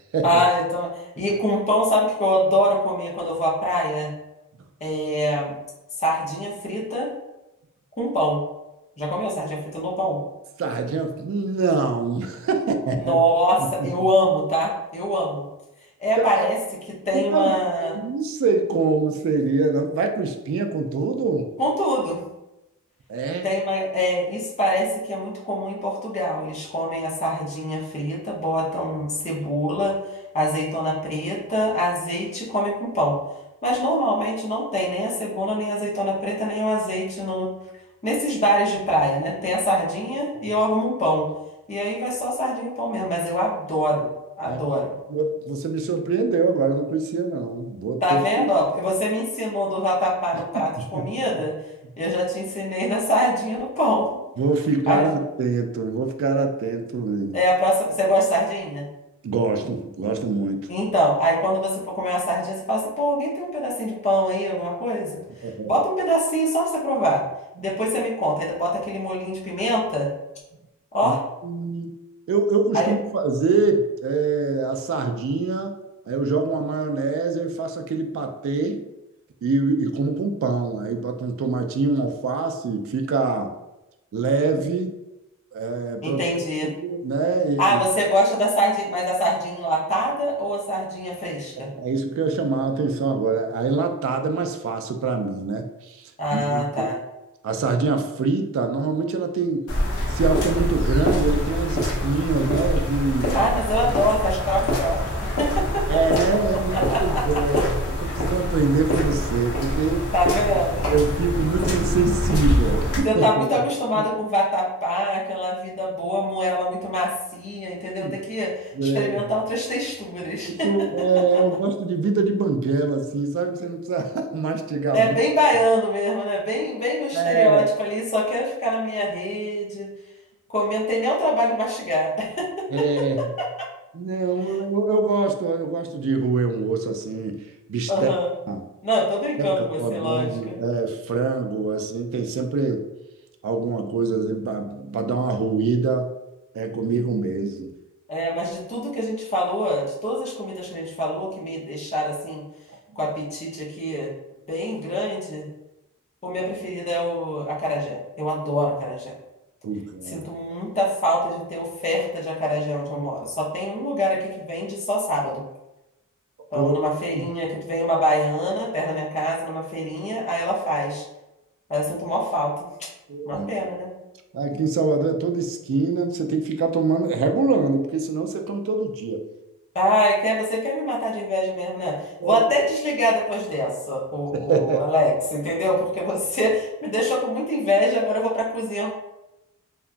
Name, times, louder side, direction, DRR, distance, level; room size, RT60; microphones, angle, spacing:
voice 1, 0.2-0.9 1.2-4.1 4.8-5.5 6.0-7.1 8.0-8.4 9.0-10.2 13.0-15.4 16.0-16.6 17.1-18.0 21.6-22.2 23.4-30.0 30.3-33.1 33.6-37.5 38.0-41.3 41.7-44.1 44.4-44.9 48.0-51.5 52.0-54.1 54.9-55.1 57.3-58.8 60.7-65.2 65.7-67.2 67.6-70.1 70.9-71.2 72.7-72.9 86.0-86.7 87.6-91.7 96.2-97.0 103.3-105.8 106.7-107.2 110.1-110.8 113.0-120.7 121.3-121.4 124.9-129.9 130.5-133.5 137.9-138.3 138.8-140.6 148.1-152.4 153.0-154.1 154.5-155.5 156.2-159.1 160.1-165.4 166.5-171.0 171.7-172.5 173.3-173.9 179.7-182.0 182.2-188.9, equal, 30° left, -3 dB, 0.7 m, -24 dB
voice 2, 10.6-13.2 13.8-13.9 16.2-16.5 17.1-21.5 23.1-23.5 44.4-44.7 45.1-48.5 50.3-50.7 50.9-51.0 51.3-51.4 54.4-57.4 59.2-60.6 65.4-65.7 67.6-67.7 71.0-71.2 71.4-71.9 72.3-75.8 76.1-78.8 79.4-83.5 84.1-84.9 85.5-86.2 86.8-87.8 91.6-96.0 96.3-96.9 97.4-99.7 100.1-103.5 105.9-107.6 108.0-110.0 110.5-110.6 110.9-113.6 118.0-118.2 118.7-119.2 120.5-125.2 127.1-127.6 132.7-133.3 133.9-137.4 137.7-138.1 138.5-138.6 139.4-139.5 139.8-142.8 143.4-146.1 146.5-147.7 152.7-152.8 159.6-160.3 166.5-166.7 167.1-167.2 173.1-173.5 174.3-179.2 182.2-182.4 184.3-184.8, right 4 dB, 65° right, 6 dB, 0.3 m, -24 dB
sound 1, 99.7-113.0, left 1 dB, 85° left, 0.8 m, -24 dB
2.8 x 2.3 x 2.5 m, 0.94 s
head